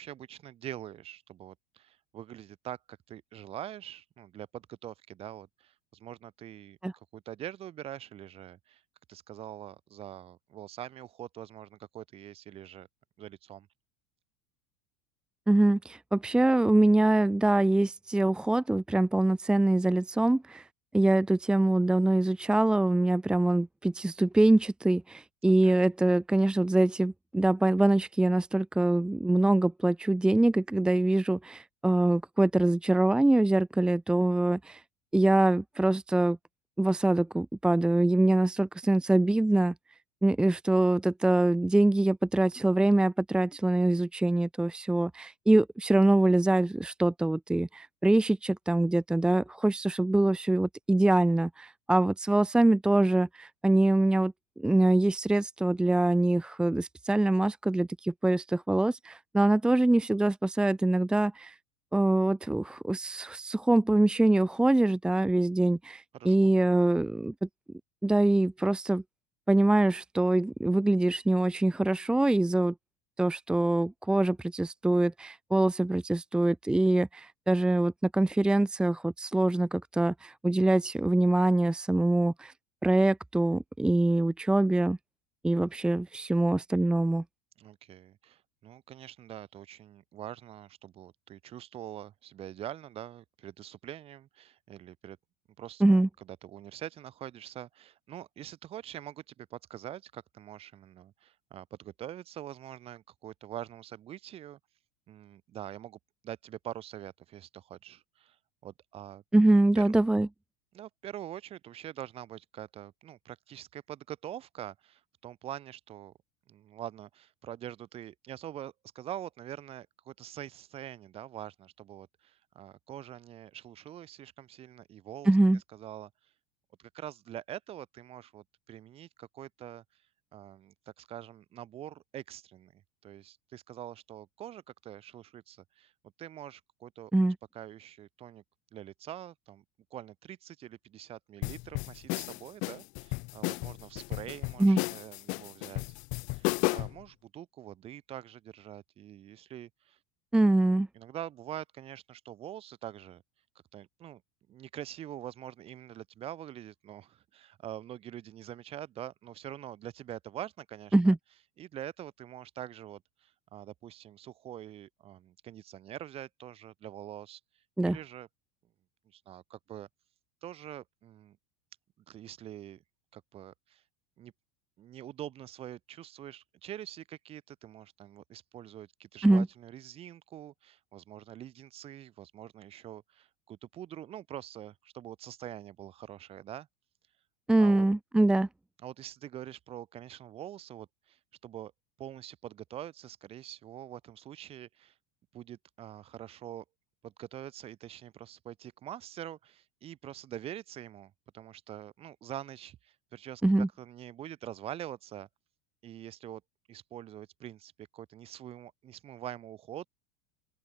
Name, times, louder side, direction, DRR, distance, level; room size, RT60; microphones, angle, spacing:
voice 1, 0.0-8.8 9.1-12.9 13.2-13.7 25.6-25.8 26.1-26.2 66.1-66.8 87.6-95.2 95.6-104.6 105.1-108.4 108.6-109.2 109.8-109.9 110.7-116.1 116.5-125.3 125.7-126.1 126.8-129.8 130.3-135.9 136.2-137.1 137.5-138.4 138.7-139.6 139.9-146.0 146.3-150.0 150.6-153.2 153.7-154.2 154.5-161.1 161.6-167.4 167.9-168.3 169.1-169.9 170.4-171.4 172.1-172.8 173.1-173.8 174.2-174.3 174.8-186.7 187.6-187.9 188.8-191.7 192.0-194.9 195.3-196.6 197.0-203.4 203.8-205.3 205.8-206.4 206.7-209.9, right 12 dB, 40° right, 2.4 m, -44 dB
voice 2, 15.5-20.7 20.9-34.8 35.1-36.4 36.8-39.7 40.2-61.5 61.9-67.3 68.0-69.0 69.5-72.7 73.2-82.5 82.8-85.0 85.4-87.2 95.8-96.1 109.3-110.3 125.3-125.6 137.1-137.3 144.6-144.8 150.3-150.9 160.9-161.2 167.8-168.0 179.2-179.5 187.5-188.5 203.4-203.7, right 2 dB, 5° right, 0.7 m, -24 dB
sound 1, 141.4-147.0, left 27 dB, 55° left, 0.7 m, -33 dB
open air
supercardioid pair, 115°, 16 cm